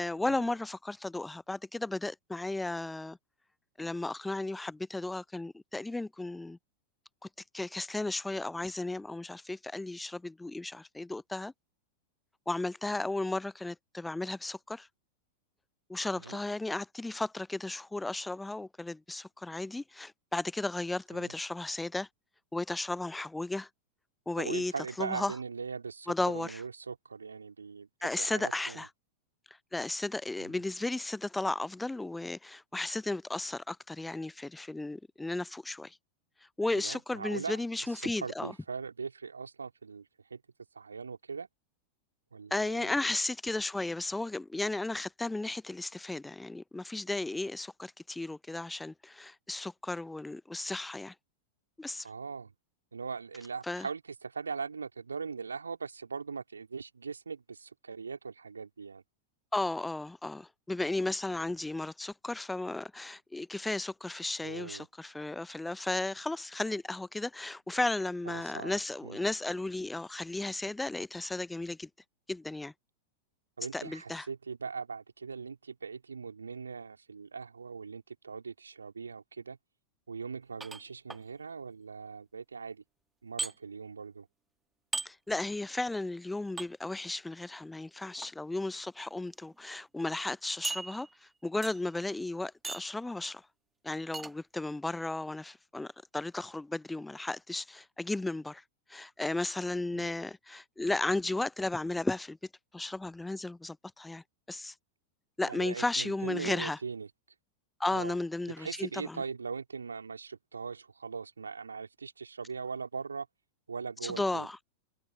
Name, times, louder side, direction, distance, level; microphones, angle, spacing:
voice 1, 0.0-3.2 3.8-6.6 7.5-11.5 12.5-14.9 15.9-22.1 22.5-23.7 24.3-24.7 25.0-25.3 26.1-26.6 28.0-28.9 29.7-36.0 36.6-38.5 42.5-51.1 51.8-52.1 53.6-53.9 59.5-71.9 72.3-72.7 73.7-74.3 85.0-93.4 93.8-98.6 98.9-102.4 102.7-104.7 105.4-106.8 107.8-109.2 114.0-114.6, left 2 dB, 5° left, 0.7 m, -34 dB
voice 2, 24.4-27.9 28.2-28.8 30.4-30.5 36.8-37.6 37.9-40.1 40.3-40.4 40.8-41.5 42.3-42.9 52.0-52.5 52.9-59.0 64.4-64.9 68.3-68.8 69.0-69.2 73.6-79.6 80.1-82.8 83.2-84.3 99.9-100.1 105.5-107.1 107.9-108.2 108.6-113.3 113.7-114.5, right 5 dB, 75° right, 3.4 m, -40 dB
sound 1, 80.6-81.2 83.4-83.5 84.9-85.1 86.6-86.7 88.0-88.3 89.0-89.1 89.5-89.6 90.6-91.3 91.6-92.0 92.6-93.0 94.1-94.3, right 4 dB, 10° right, 1.9 m, -37 dB
figure-of-eight pair, 90°, 0 cm